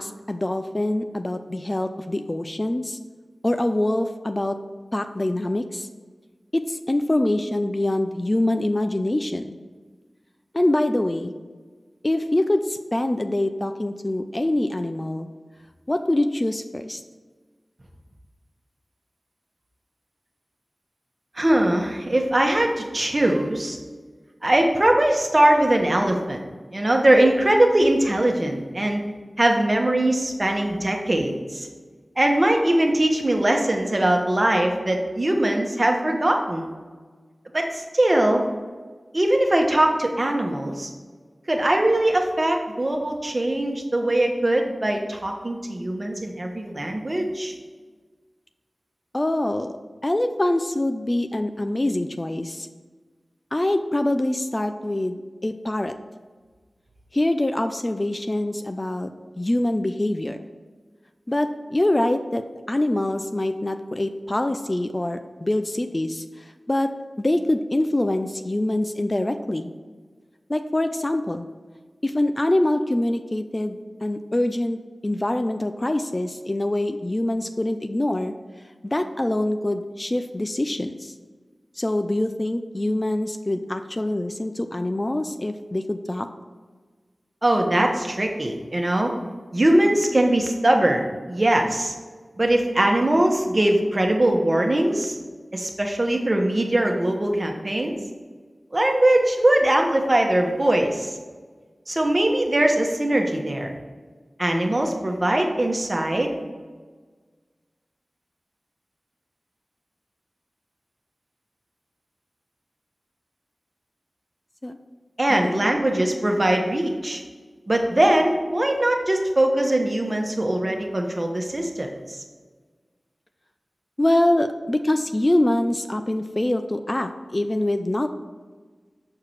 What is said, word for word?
ask a dolphin about the health of the oceans or a wolf about pack dynamics, it's information beyond human imagination. And by the way, if you could spend a day talking to any animal, what would you choose first? Huh, if I had to choose, I'd probably start with an elephant. You know, they're incredibly intelligent and have memories spanning decades, and might even teach me lessons about life that humans have forgotten. But still, even if I talk to animals, could I really affect global change the way I could by talking to humans in every language? Oh, elephants would be an amazing choice. I'd probably start with a parrot. Hear their observations about human behavior. But you're right that animals might not create policy or build cities, but they could influence humans indirectly. Like, for example, if an animal communicated an urgent environmental crisis in a way humans couldn't ignore, that alone could shift decisions. So, do you think humans could actually listen to animals if they could talk? Oh, that's tricky, you know? Humans can be stubborn, yes, but if animals gave credible warnings, especially through media or global campaigns, language would amplify their voice. So maybe there's a synergy there. Animals provide insight. So, And languages provide reach. But then, why not just focus on humans who already control the systems? well, because humans often fail to act even with not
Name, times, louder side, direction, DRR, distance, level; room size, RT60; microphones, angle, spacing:
voice 1, 0.0-3.0 3.4-4.6 4.9-5.9 6.5-9.6 10.5-11.3 12.0-15.3 15.9-17.0 49.1-49.7 50.0-52.7 53.5-56.0 57.1-60.4 61.3-66.2 66.7-69.7 70.5-71.5 72.0-78.3 78.8-81.1 81.8-86.3 114.6-114.8 115.3-115.7 124.0-128.1, left 1 dB, 30° left, 7 dB, 0.5 m, -24 dB
voice 2, 21.3-23.8 24.4-26.4 26.7-29.0 29.4-31.7 32.2-36.7 37.5-38.5 39.1-40.9 41.5-47.5 87.4-89.1 89.5-91.9 92.4-95.2 95.5-97.9 98.7-101.1 101.9-103.7 104.4-106.3 115.2-117.2 117.7-122.2, right 1 dB, 35° right, 2 dB, 1.2 m, -21 dB
6.6 x 4.7 x 5.9 m, 1.4 s
wide cardioid pair, 55°, 0 cm